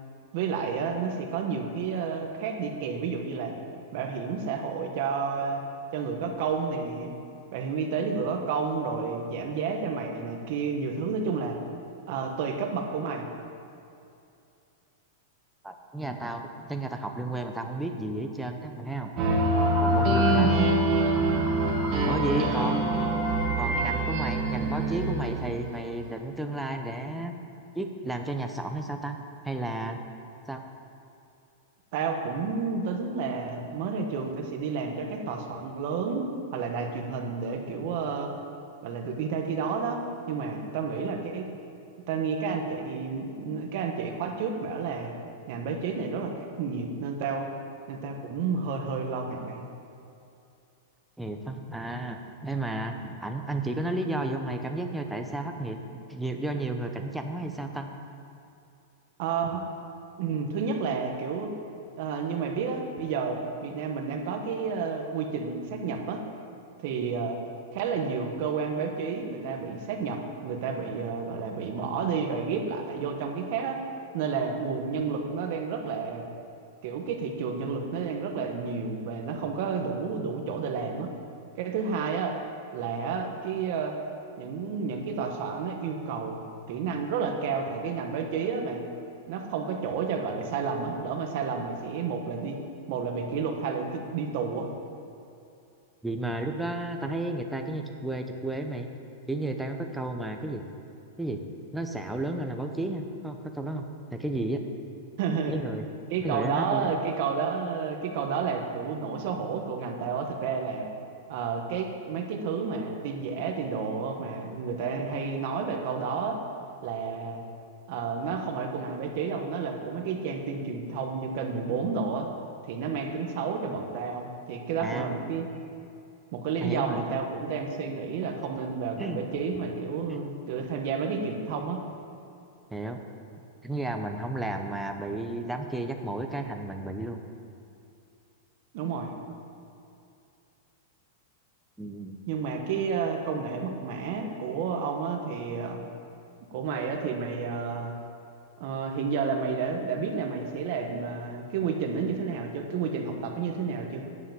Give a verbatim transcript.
với lại á, nó sẽ có nhiều cái ờ, khác đi kèm, ví dụ như là bảo hiểm xã hội cho cho người có công này, bảo hiểm y tế cho người có công, rồi giảm giá cho mày này, này kia nhiều thứ, nói chung là ờ, tùy cấp bậc của mày. Nhà tao cho nhà tao học liên quan mà tao không biết gì hết trơn á, mày thấy không? Còn một điều là có gì còn còn ngành của mày, ngành báo chí của mày thì mày định tương lai để viết làm cho nhà xọn hay sao ta, hay là sao? Tao cũng tính là mới ra trường tao sẽ đi làm cho các tòa soạn lớn hoặc là đài truyền hình để kiểu ờ, gọi là tự tin theo chi đó đó. Nhưng mà tao nghĩ là cái tao nghe các anh chị các anh chị khóa trước bảo là ngành báo chí này rất là khắc nghiệt, nên tao nên tao cũng hơi hơi lo ngại này. Nghiệp á. À, đây mà ảnh anh chị có nói lý do gì không mày, cảm giác như tại sao khắc nghiệt? Nhiều do nhiều người cạnh tranh quá hay sao ta? Ờ, ừ, thứ nhất là kiểu ờ, như mày biết á, bây giờ Việt Nam mình đang có cái ờ, quy trình sát nhập á, thì ờ, khá là nhiều cơ quan báo chí người ta bị sát nhập, người ta bị ờ, gọi là bị bỏ đi rồi ghép lại vô trong cái khác á, nên là nguồn nhân lực nó đang rất là kiểu cái thị trường nhân lực nó đang rất là nhiều và nó không có đủ đủ chỗ để làm á. Cái thứ hai á là cái ờ, những những cái tòa soạn nó yêu cầu kỹ năng rất là cao, tại cái ngành báo chí á là nó không có chỗ cho gọi là sai lầm á, lỡ mà sai lầm thì sẽ một là đi một là bị kỷ luật, hai là đi tù á. Vậy mà lúc đó tao thấy người ta cứ như chụp quê chụp quê mày, kiểu như người ta có cái câu mà cái gì cái gì nó xạo lớn lên là báo chí ha, không có câu đó không là cái gì á, cái người cái cái câu người đó nói đó cái câu đó cái câu đó là của nỗi xấu hổ của ngành tao á. Thực ra là ờ, cái mấy cái thứ mà tin giả tin đồ mà người ta hay nói về câu đó là ờ, nó không phải của ngành báo chí đâu, nó là của mấy cái trang tin truyền thông như kênh mười bốn đồ á, thì nó mang tính xấu cho bọn tao, thì cái đó cũng là một à cái một cái lý do mà à tao cũng đang suy nghĩ là không nên vào ngành báo chí mà kiểu kiểu tham gia mấy cái truyền thông á. hiểu, tính ra mình không làm mà bị đám kia dắt mũi cái thành mình bị luôn. Đúng rồi, Ừ. nhưng mà cái ờ, công nghệ mật mã của ông á thì ờ, của mày á thì mày ờ, ờ, hiện giờ là mày đã đã biết là mày sẽ làm ờ, cái quy trình nó như thế nào chứ, cái quy trình học tập nó như thế nào chứ?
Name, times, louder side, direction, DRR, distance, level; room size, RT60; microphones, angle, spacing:
voice 1, 0.3-3.5 3.9-5.6 5.9-7.1 7.5-11.6 12.1-13.3 20.4-20.8 22.3-22.8 31.9-36.3 36.5-38.3 38.8-41.5 42.1-45.1 45.5-47.5 47.9-49.6 59.2-59.6 60.2-61.5 62.0-66.2 66.8-67.4 67.7-73.8 74.1-76.2 76.8-81.1 81.6-82.4 82.7-83.9 84.4-86.4 86.7-88.8 89.3-92.6 92.9-94.7 105.2-105.6 106.1-110.9 111.3-116.4 116.8-117.4 117.9-122.3 122.7-125.5 126.3-131.8 138.7-139.1 142.3-145.8 146.5-147.9 148.6-154.0, right 5 dB, 50° right, 4 dB, 1.1 m, -31 dB
voice 2, 15.6-19.1 19.8-20.6 22.0-22.9 23.6-27.3 27.8-29.2 29.4-30.0 30.5-30.6 51.2-57.9 96.0-98.9 99.3-100.6 101.2-101.4 101.7-103.8 104.1-104.6 105.5-105.8 106.2-107.0 124.8-125.1 126.6-127.0 129.0-129.2 130.1-130.2 132.7-133.0 133.6-137.2 141.8-142.2, right 2 dB, 5° right, 4 dB, 0.6 m, -32 dB
sound 1, 19.2-25.7, right 1 dB, 30° right, 1.5 m, -25 dB
9.7 x 5.6 x 7.6 m, 2.6 s
supercardioid pair, 160°, 0 cm